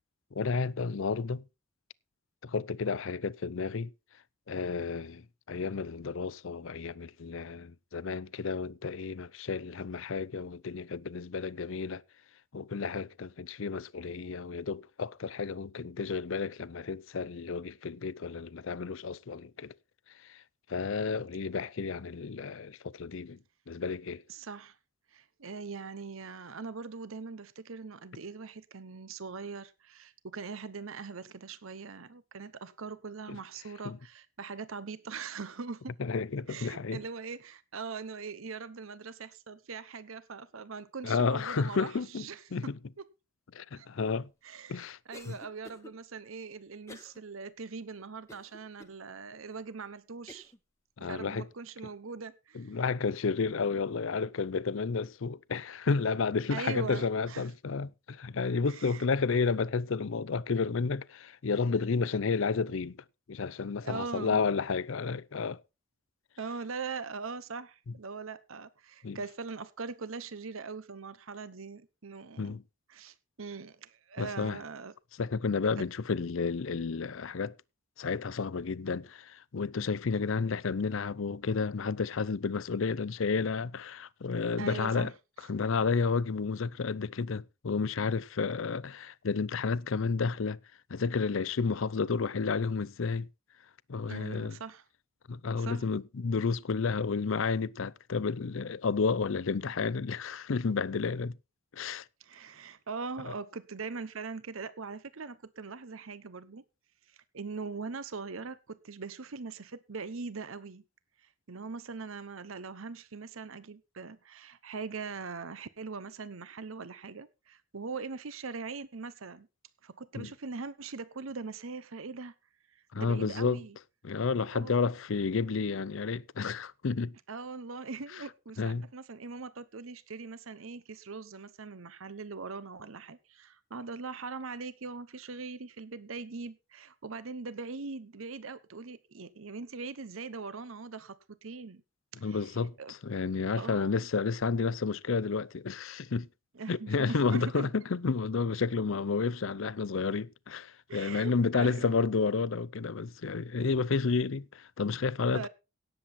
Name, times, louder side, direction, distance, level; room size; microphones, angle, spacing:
voice 1, 0.3-1.4 2.4-3.9 4.5-12.0 12.5-19.7 20.3-20.4 20.7-23.4 23.7-24.2 33.3-33.4 33.8-34.0 36.0-37.0 41.0-42.7 43.5-44.3 44.7-45.0 45.3-45.4 51.0-51.5 52.5-63.0 63.3-65.6 69.0-69.2 72.4-72.6 74.2-74.6 75.2-77.5 78.0-85.1 85.5-90.6 90.9-93.3 93.9-94.6 95.3-101.3 101.7-102.0 120.1-120.3 122.9-123.6 124.0-127.1 128.6-128.9 142.2-146.3 146.7-155.5, left 4 dB, 70° left, 0.5 m, -31 dB
voice 2, 24.3-24.8 25.1-35.9 36.5-42.7 43.7-43.9 44.4-50.5 51.0-52.8 56.5-57.5 58.6-59.0 63.8-64.4 66.4-72.6 72.9-74.9 75.8-75.9 84.6-85.1 94.1-94.8 95.6-95.9 102.2-106.6 107.1-110.8 111.2-119.5 119.8-122.3 122.7-123.8 124.5-124.7 127.3-141.8 142.2-142.9 143.6-144.1 146.5-147.7 150.9-152.0 155.3-155.5, right 4 dB, 75° right, 0.8 m, -41 dB
Cough, 45.1-45.9 46.9-47.2 47.7-47.8 48.3-48.9 49.6-49.7 50.3-50.6, left 2 dB, 15° left, 1.1 m, -50 dB
17.5 x 7.7 x 4.3 m
head